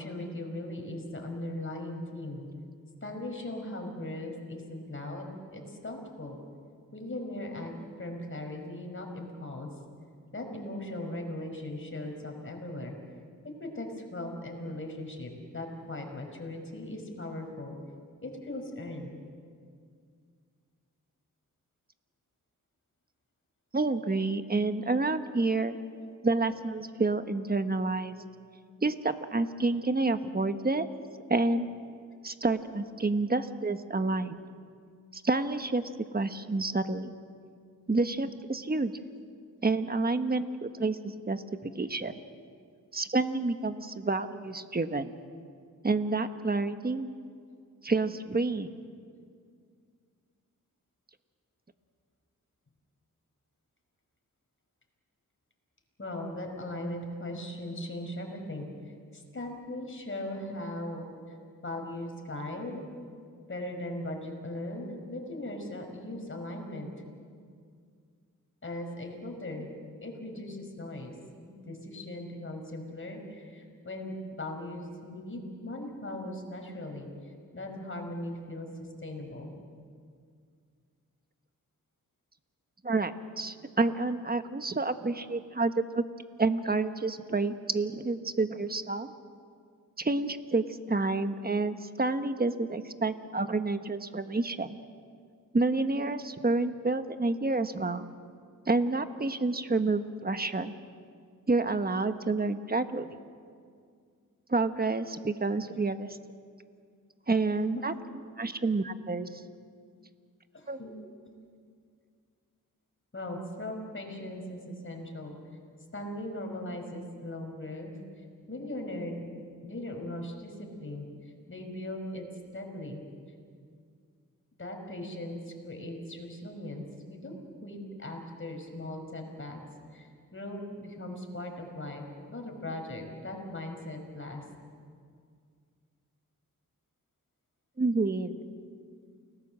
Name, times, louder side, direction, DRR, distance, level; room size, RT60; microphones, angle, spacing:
voice 1, 0.0-2.5 3.0-6.4 6.9-7.7 8.0-9.7 10.3-13.0 13.6-17.7 18.2-19.2 26.0-26.1 56.0-58.7 59.1-61.0 61.6-62.8 63.5-66.9 68.6-69.7 70.0-71.1 71.4-77.1 77.5-79.5 107.7-107.8 110.5-110.9 113.1-115.3 115.9-117.9 118.5-121.0 121.5-122.2 122.5-123.0 124.6-126.8 127.1-127.3 127.6-129.6 129.9-134.4, left 1 dB, 40° left, 3 dB, 5.1 m, -39 dB
voice 2, 23.7-25.7 26.2-28.1 28.8-30.9 31.3-31.7 32.2-34.4 35.1-35.8 36.1-37.1 37.9-38.9 39.6-42.1 42.9-45.1 45.8-47.1 47.8-48.7 82.8-86.0 86.4-89.1 90.0-94.8 95.5-98.1 98.7-100.7 101.5-103.1 104.5-106.2 107.3-107.9 108.4-109.4 110.7-110.8 137.8-138.4, right 3 dB, 30° right, 9 dB, 1.3 m, -29 dB
29.0 x 19.5 x 7.6 m, 2.1 s
cardioid pair, 75°, 33 cm